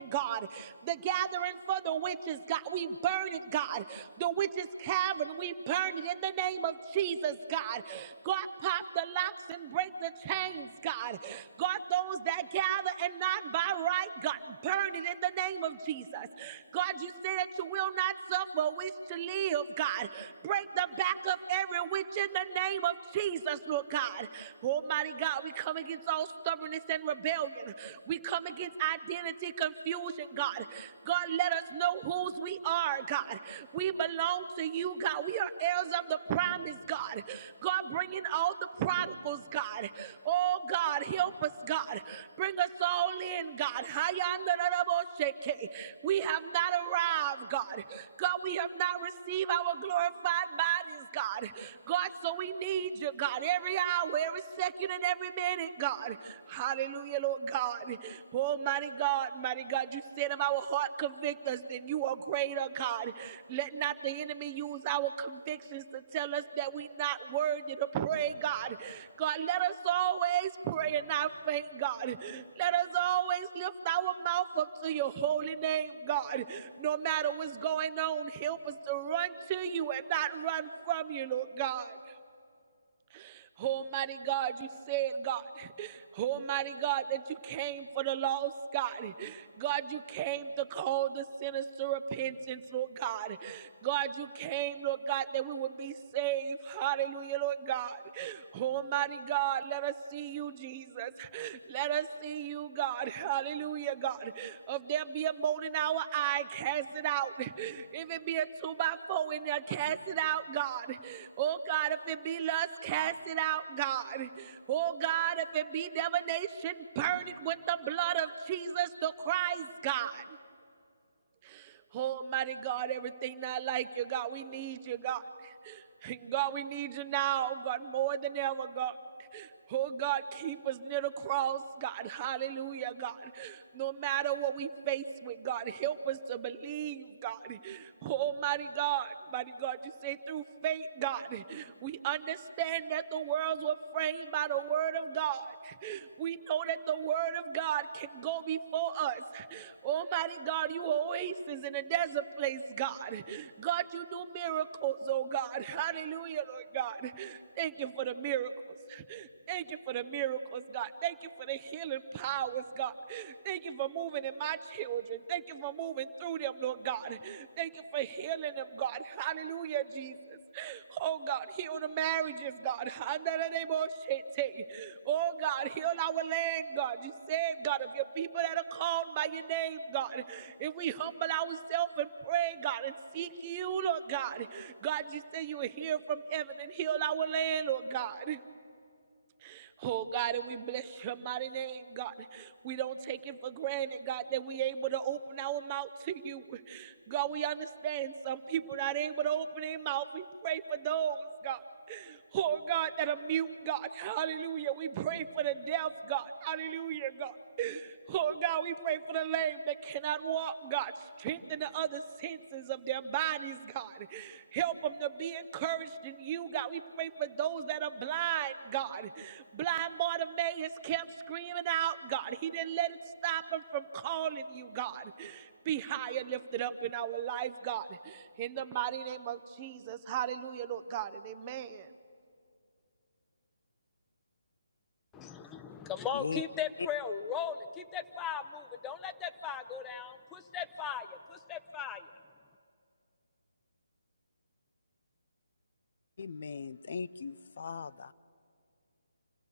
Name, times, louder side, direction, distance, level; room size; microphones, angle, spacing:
voice 1, 0.0-82.2 83.1-120.4 121.4-158.5 158.9-188.4 189.4-231.9, right 10 dB, 25° right, 0.6 m, -33 dB
voice 2, 235.1-242.1, left 7 dB, 15° left, 0.8 m, -37 dB
voice 3, 246.2-248.1, left 5 dB, 55° left, 0.4 m, -38 dB
27.5 x 16.0 x 6.9 m
figure-of-eight pair, 155°, 0 cm